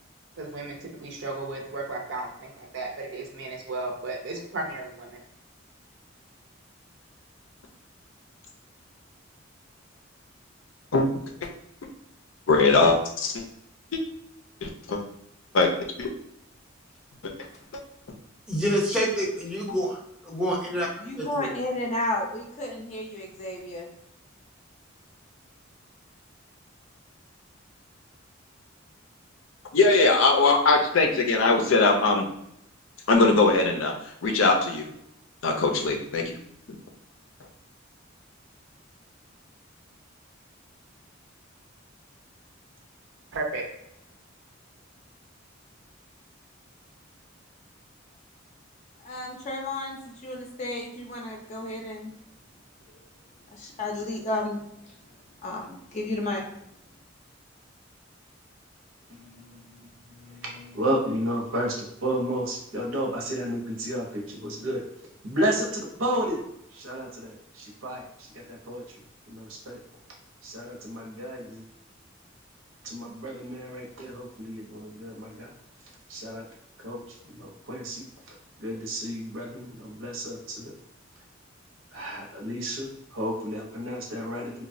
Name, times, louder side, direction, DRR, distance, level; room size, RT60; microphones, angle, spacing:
voice 1, 0.4-5.2 43.3-43.8, right 2 dB, 65° right, 1 dB, 0.5 m, -34 dB
voice 2, 12.5-13.4 13.9-14.0 14.6-15.0 15.5-15.7 16.0-16.1 29.7-32.3 33.1-33.9 34.2-34.8 35.4-36.3, left 3 dB, 85° left, 3 dB, 0.5 m, -21 dB
voice 3, 18.5-20.9 21.2-21.5, equal, 5° right, -4 dB, 0.6 m, -27 dB
voice 4, 21.0-23.9 49.0-52.1 52.9-53.0 53.5-54.6 55.4-56.4, left 1 dB, 35° left, 0 dB, 0.5 m, -32 dB
voice 5, 59.2-64.8 65.2-66.4 66.7-69.0 69.3-69.8 70.4-71.6 72.8-75.5 76.1-76.4 76.8-80.8 81.9-84.6, equal, 90° right, -1 dB, 0.8 m, -32 dB
3.0 x 2.2 x 2.6 m, 0.79 s
head